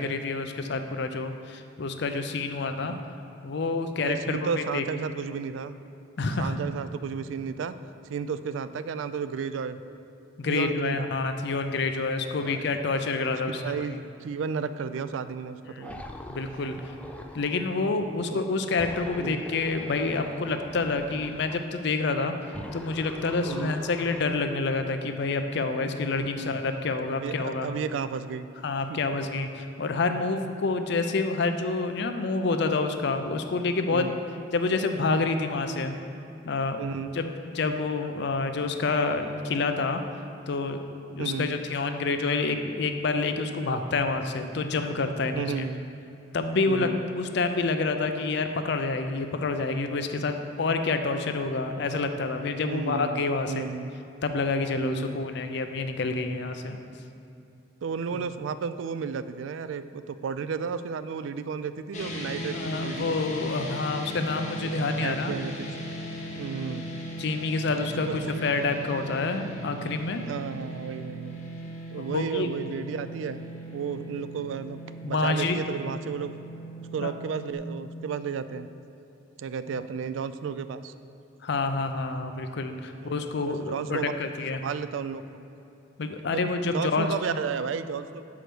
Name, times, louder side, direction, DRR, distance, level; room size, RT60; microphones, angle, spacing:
voice 1, 0.0-2.9 3.4-4.8 6.2-6.6 10.4-13.9 15.7-15.8 16.3-16.9 17.3-22.3 22.7-27.7 28.6-34.1 34.5-35.9 36.5-36.8 37.1-40.0 40.5-40.8 41.1-45.7 46.3-53.7 54.2-56.8 58.1-58.2 62.5-65.3 67.2-70.2 72.0-72.5 75.0-75.6 77.0-77.1 81.4-84.6 86.0-87.1, left 3 dB, 65° left, 7 dB, 0.5 m, -28 dB
voice 2, 4.0-5.7 6.4-7.7 8.1-9.8 10.5-11.2 12.2-12.8 13.5-16.0 18.3-18.8 19.2-19.4 23.5-23.8 26.2-26.5 27.1-28.5 28.9-29.0 33.9-34.2 36.8-37.2 41.2-41.5 45.3-45.8 46.6-47.0 52.7-53.9 54.8-55.2 57.8-63.7 64.6-65.7 66.4-66.8 68.0-68.5 70.2-71.4 71.9-73.4 73.7-74.8 75.0-76.3 76.9-78.7 79.4-80.9 83.0-84.1 84.5-85.4 86.3-88.2, right 6 dB, 80° right, 12 dB, 0.3 m, -33 dB
sound 1, 15.8-17.7 18.8-21.6 22.5-24.5, left 1 dB, 5° left, 0.3 m, -42 dB
sound 2, 61.9-77.5, right 1 dB, 40° left, 1.0 m, -38 dB
6.7 x 4.8 x 6.0 m, 2.8 s
head